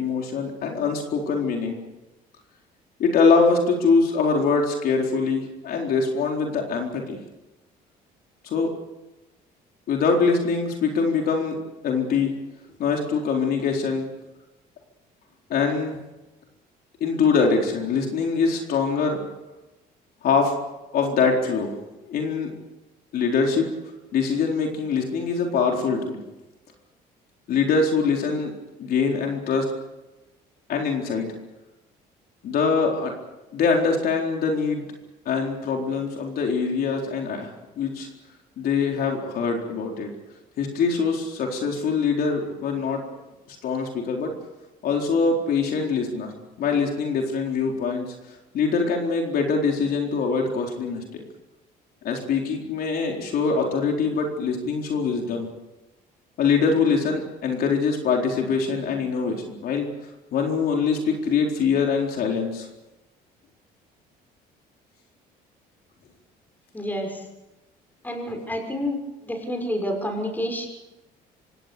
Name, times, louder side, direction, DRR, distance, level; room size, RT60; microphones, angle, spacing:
voice 1, 0.0-1.8 3.0-7.2 8.4-8.7 9.9-12.3 12.8-14.1 15.5-16.0 17.0-19.2 20.2-20.5 20.9-21.7 22.1-22.5 23.1-23.7 24.1-26.2 27.5-28.5 28.8-29.7 30.7-31.3 32.4-33.1 33.5-34.9 35.3-38.1 38.6-40.1 40.6-43.0 43.6-44.3 44.8-46.3 46.6-48.1 48.5-51.2 52.0-55.5 56.4-59.9 60.3-62.7, left 5 dB, 65° left, 1 dB, 4.2 m, -23 dB
voice 2, 66.7-67.2 68.0-69.0 69.2-70.7, left 1 dB, 10° left, 3 dB, 6.2 m, -28 dB
25.5 x 18.0 x 7.0 m, 1.0 s
cardioid pair, 110°, 17 cm